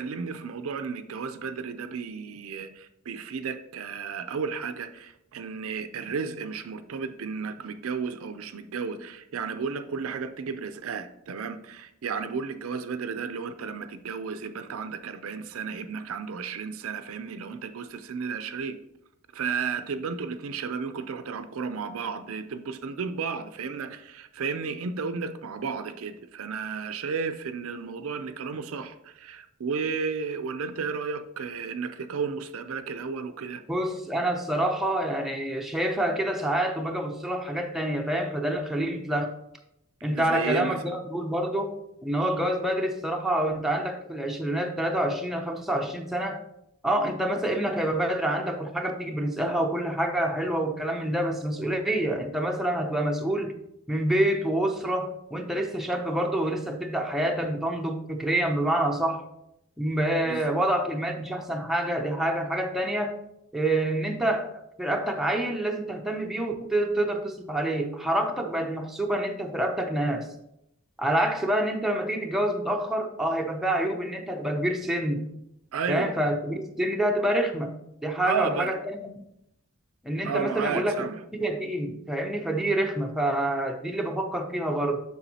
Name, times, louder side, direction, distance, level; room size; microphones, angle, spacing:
voice 1, 0.0-18.8 19.3-33.6 40.1-41.0 60.3-60.5 75.7-76.2 78.2-78.7 80.2-81.2, right 5 dB, 75° right, 0.5 m, -33 dB
voice 2, 33.7-39.3 40.0-41.7 42.0-46.4 46.8-53.5 53.9-59.2 59.8-63.2 63.5-64.5 64.8-70.3 71.0-75.3 75.9-77.8 78.0-79.0 80.0-81.1 81.3-85.0, right 1 dB, ahead, 0.5 m, -27 dB
7.1 x 6.0 x 2.8 m
head